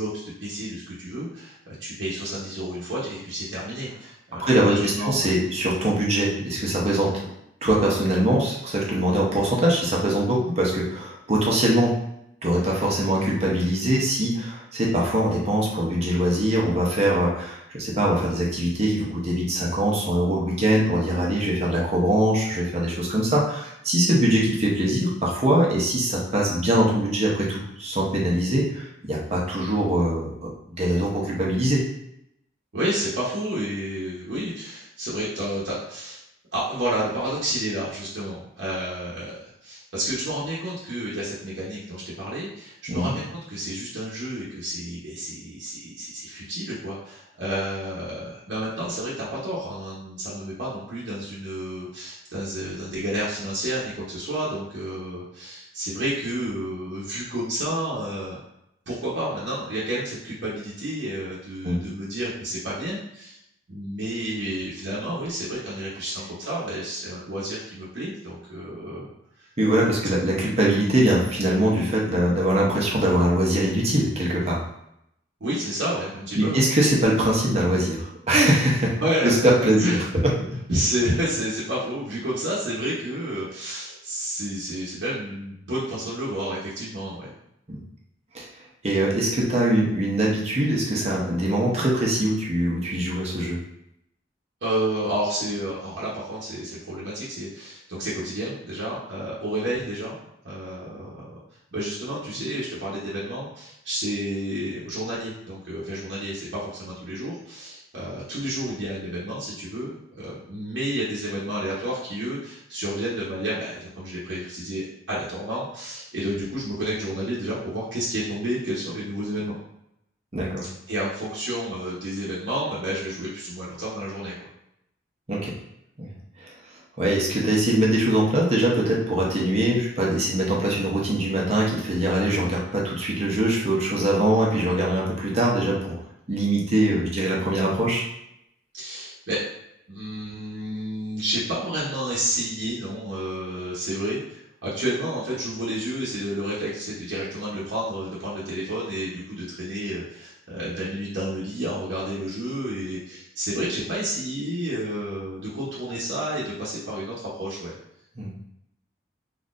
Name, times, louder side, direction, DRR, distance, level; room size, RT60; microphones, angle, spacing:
voice 1, 0.0-5.3 32.7-36.2 36.5-58.4 58.9-63.4 63.7-69.1 69.4-69.5 75.4-76.6 79.0-79.5 79.8-80.2 80.7-87.3 94.6-100.2 100.4-101.2 101.7-119.6 120.9-124.5 138.7-139.4 139.9-157.7, right 1 dB, 90° right, -8 dB, 0.9 m, -30 dB
voice 2, 4.4-7.2 7.6-11.9 12.4-30.3 30.8-31.8 42.9-43.1 61.6-61.8 69.6-74.6 76.3-79.0 79.2-80.3 87.7-87.8 88.3-88.5 88.8-93.6 120.3-120.6 125.3-125.5 126.0-126.1 126.4-126.5 127.0-135.9 136.3-138.1 158.2-158.3, right 1 dB, 35° right, -3 dB, 0.8 m, -22 dB
3.8 x 2.8 x 2.5 m, 0.77 s
head